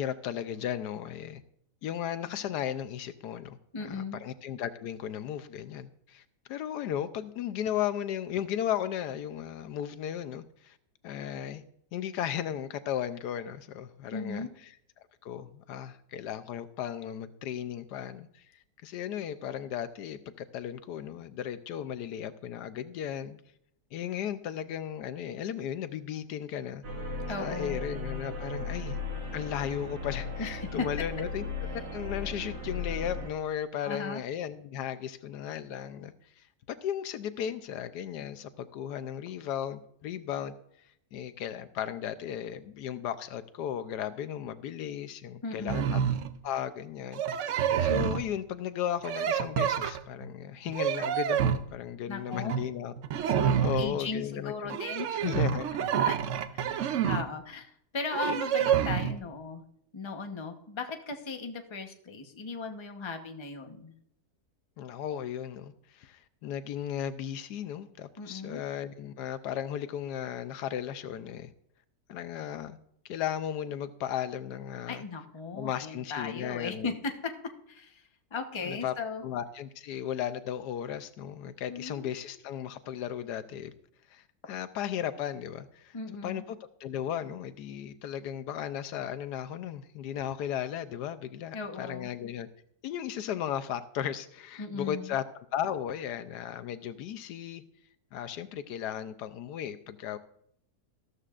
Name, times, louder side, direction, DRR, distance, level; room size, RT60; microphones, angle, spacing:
voice 1, 0.0-1.4 1.8-6.2 6.5-10.8 11.0-11.6 11.9-14.5 15.2-18.4 18.8-23.4 23.9-26.8 27.4-29.0 29.3-31.4 31.9-40.5 41.1-46.0 46.4-47.2 47.8-52.9 53.2-54.8 55.2-55.9 64.8-71.5 72.1-72.8 73.1-75.0 75.5-76.9 78.6-78.9 79.2-83.7 84.1-86.0 86.2-92.5 92.8-95.2 95.5-97.6 98.1-100.2, left 10 dB, 85° left, 12 dB, 1.2 m, -35 dB
voice 2, 3.7-4.2 14.1-14.5 27.3-27.8 30.4-30.5 33.8-34.2 45.4-45.9 52.1-52.6 53.3-55.1 56.0-56.2 56.5-59.6 59.9-63.9 68.2-68.6 74.9-76.9 77.7-78.0 78.3-79.2 81.7-82.1 85.9-86.4 91.5-92.1 94.6-95.2, left 4 dB, 20° left, 5 dB, 0.8 m, -37 dB
sound 1, 26.8-33.3, left 3 dB, 85° right, 2.3 m, -36 dB
sound 2, 45.7-46.3 47.1-48.3 49.0-50.3 50.7-51.7 52.3-52.7 53.0-53.9 54.7-57.3 58.1-59.2, right 9 dB, 60° right, 0.8 m, -28 dB
14.0 x 13.5 x 2.5 m, 0.71 s
omnidirectional pair, 1.7 m